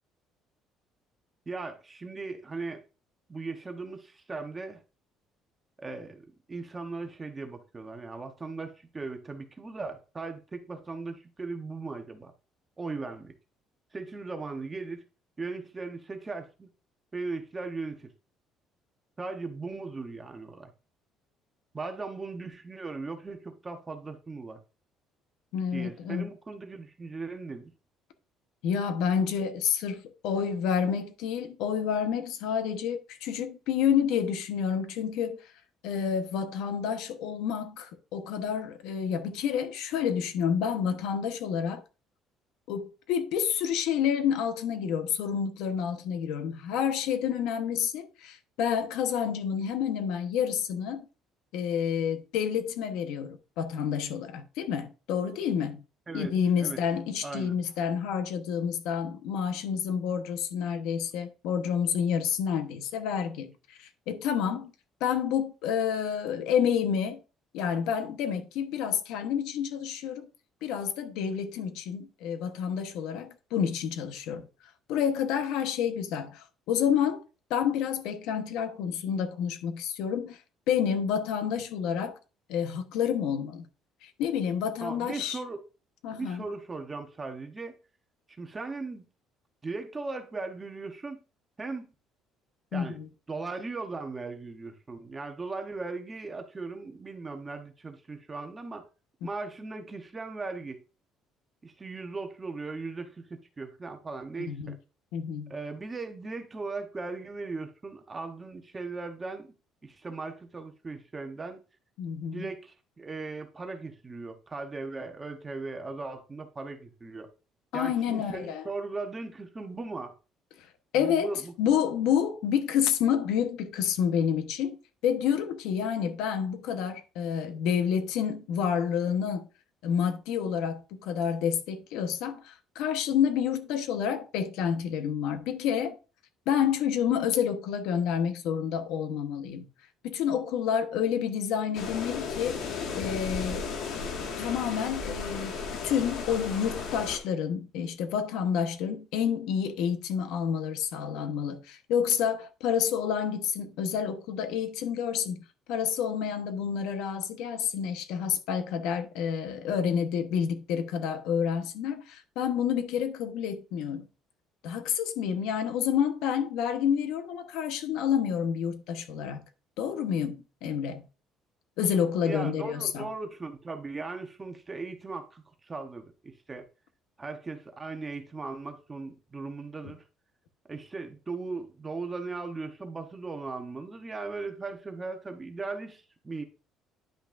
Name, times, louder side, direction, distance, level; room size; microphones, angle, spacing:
voice 1, 1.5-2.8 3.3-4.8 5.8-12.3 12.8-13.3 13.9-15.0 15.4-16.7 17.1-18.1 19.2-20.7 21.7-24.6 25.7-27.7 56.1-56.8 57.2-57.6 84.8-85.6 86.2-87.8 88.4-89.1 89.6-91.2 91.6-91.9 92.7-93.0 93.3-98.9 99.2-100.8 101.6-104.8 105.5-109.5 109.8-111.6 112.3-117.3 117.7-120.2 121.0-121.5 172.2-176.7 177.2-180.0 180.7-186.4, right 3 dB, 15° right, 0.9 m, -38 dB
voice 2, 25.5-26.3 28.6-35.4 35.8-41.8 42.7-51.0 51.5-55.8 56.1-64.7 65.0-67.2 67.5-70.3 70.6-74.5 74.9-80.4 80.7-82.2 82.5-83.6 84.0-85.4 86.0-86.4 92.7-93.1 104.4-104.8 105.1-105.5 112.0-112.5 117.7-118.6 120.6-120.7 120.9-121.3 121.6-124.8 125.0-129.4 129.8-135.9 136.5-139.7 140.0-142.6 142.9-143.7 144.4-145.6 145.8-164.1 164.6-169.4 169.8-171.0 171.8-173.1 179.8-179.9, left 8 dB, 80° left, 1.0 m, -29 dB
sound 1, 141.7-147.2, left 5 dB, 65° left, 1.7 m, -35 dB
10.0 x 5.9 x 2.5 m
cardioid pair, 175°, 0 cm